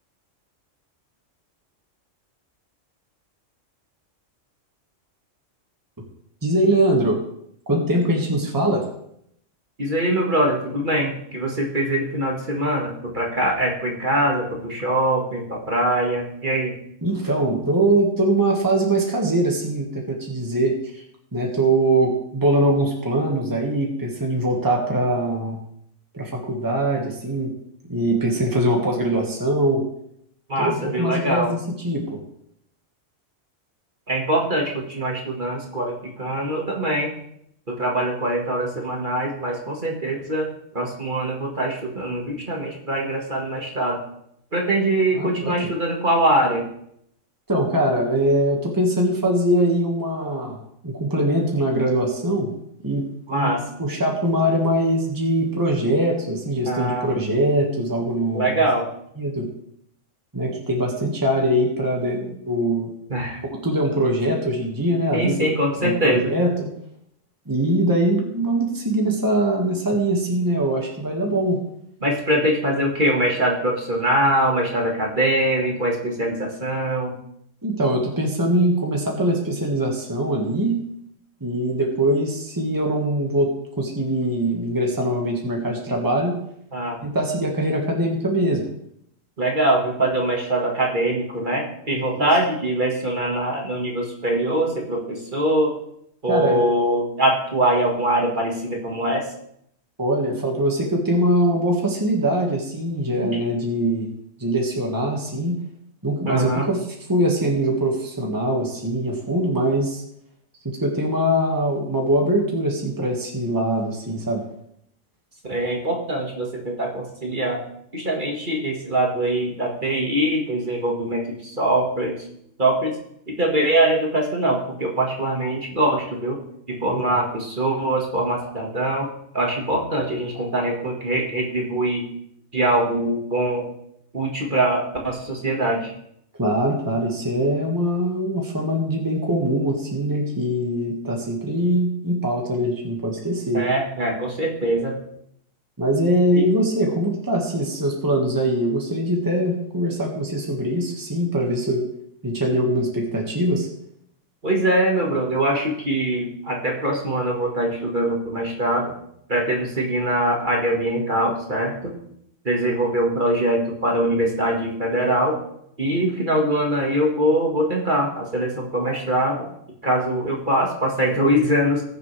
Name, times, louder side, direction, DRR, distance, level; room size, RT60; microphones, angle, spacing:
voice 1, 6.4-7.2 7.7-8.8 17.0-21.0 21.3-25.6 26.1-27.5 27.9-29.8 30.6-31.6 31.8-32.2 45.2-45.5 47.5-50.6 50.8-52.5 52.8-53.5 53.8-58.6 59.2-59.5 60.3-62.9 63.5-65.5 65.8-66.7 67.5-71.6 72.3-72.4 77.6-80.8 81.4-86.4 87.0-88.7 91.9-92.3 96.3-96.6 100.0-104.1 104.4-105.6 106.0-106.8 107.1-110.0 110.6-114.4 126.9-127.2 136.4-143.6 145.8-151.9 152.2-153.7, right 1 dB, 15° right, 0 dB, 1.8 m, -22 dB
voice 2, 9.8-16.7 30.5-31.5 34.1-37.1 37.7-40.5 40.7-44.0 44.5-46.6 53.3-53.6 56.7-57.1 58.3-58.9 63.1-63.4 65.1-66.3 72.0-77.1 86.7-87.0 89.4-95.7 96.2-99.3 103.2-103.3 106.2-106.7 115.4-117.6 117.9-122.2 122.6-123.0 123.3-126.4 126.7-129.1 129.3-132.1 132.5-133.7 134.1-135.9 143.5-145.0 146.3-146.4 154.4-158.9 159.3-161.9 162.4-165.4 165.8-169.5 169.8-171.8, right 1 dB, 40° right, -1 dB, 2.0 m, -23 dB
20.0 x 7.2 x 3.4 m, 0.73 s
omnidirectional pair, 1.3 m